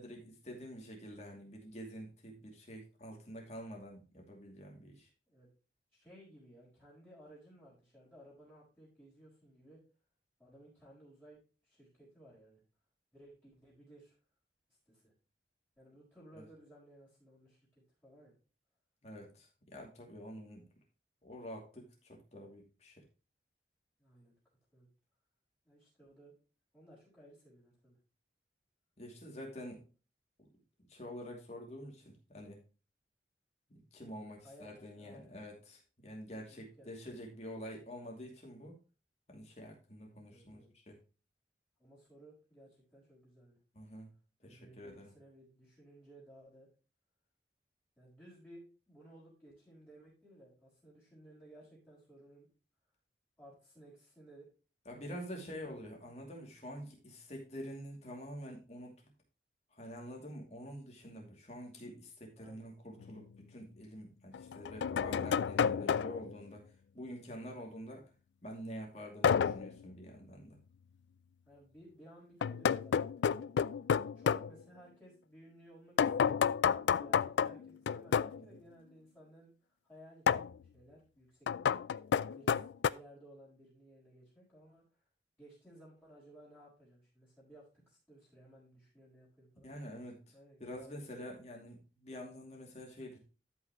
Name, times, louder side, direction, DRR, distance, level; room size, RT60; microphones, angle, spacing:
voice 1, 0.0-5.1 16.4-16.5 19.0-20.6 21.2-23.0 29.0-29.8 30.9-32.6 33.7-38.8 39.3-41.0 43.7-44.1 44.4-45.1 54.8-58.9 59.7-66.6 66.9-68.1 68.4-70.6 78.4-78.5 89.6-90.3 90.6-93.2, equal, 40° left, 0 dB, 2.6 m, -47 dB
voice 2, 5.9-9.8 10.4-11.4 11.6-12.6 13.1-14.2 14.9-15.1 15.8-18.3 24.0-24.3 24.7-24.9 25.6-26.3 26.7-28.0 34.4-35.3 36.5-36.9 40.3-40.7 41.8-43.6 44.4-46.7 48.0-52.5 53.4-54.5 54.9-56.1 62.3-62.7 66.1-66.3 71.4-73.5 73.9-79.5 79.8-81.5 82.3-84.8 85.4-89.7 90.3-91.1, right 1 dB, 10° left, -9 dB, 5.0 m, -58 dB
sound 1, 63.0-63.1 64.3-66.3 69.2-69.7 72.4-74.5 76.0-78.4 80.3-80.5 81.5-82.9, left 7 dB, 80° left, 0.3 m, -30 dB
12.5 x 5.8 x 3.0 m, 0.33 s
head